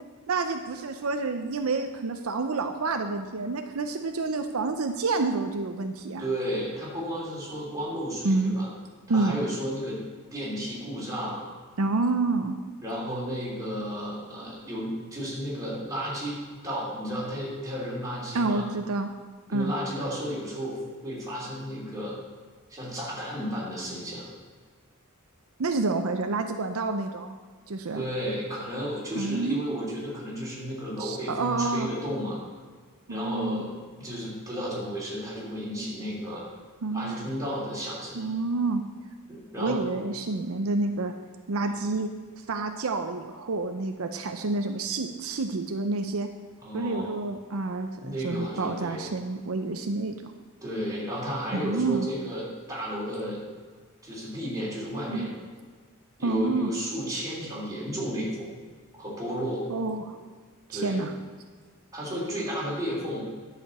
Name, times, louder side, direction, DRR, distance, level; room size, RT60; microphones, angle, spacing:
voice 1, 0.3-6.2 8.2-8.6 9.1-9.4 11.8-12.6 18.3-19.1 19.5-19.7 25.6-27.3 27.7-28.0 29.1-29.6 29.9-30.0 31.0-31.9 33.1-33.7 36.8-37.3 38.1-38.8 39.6-41.1 41.5-42.1 42.5-46.3 46.7-50.3 51.5-52.1 55.1-55.3 56.2-56.7 59.7-60.2 60.7-61.1, right 3 dB, 75° right, 6 dB, 0.6 m, -28 dB
voice 2, 6.2-8.7 9.1-10.0 10.3-11.4 12.8-16.4 16.6-18.6 19.5-20.8 21.0-22.2 22.7-24.3 27.9-32.4 33.1-36.4 36.9-38.3 39.3-39.8 46.6-47.2 48.0-49.1 50.6-53.5 54.0-55.3 56.2-58.5 58.9-59.6 60.7-61.0 61.9-63.2, equal, 15° right, -6 dB, 3.5 m, -33 dB
11.0 x 5.0 x 7.1 m, 1.5 s
head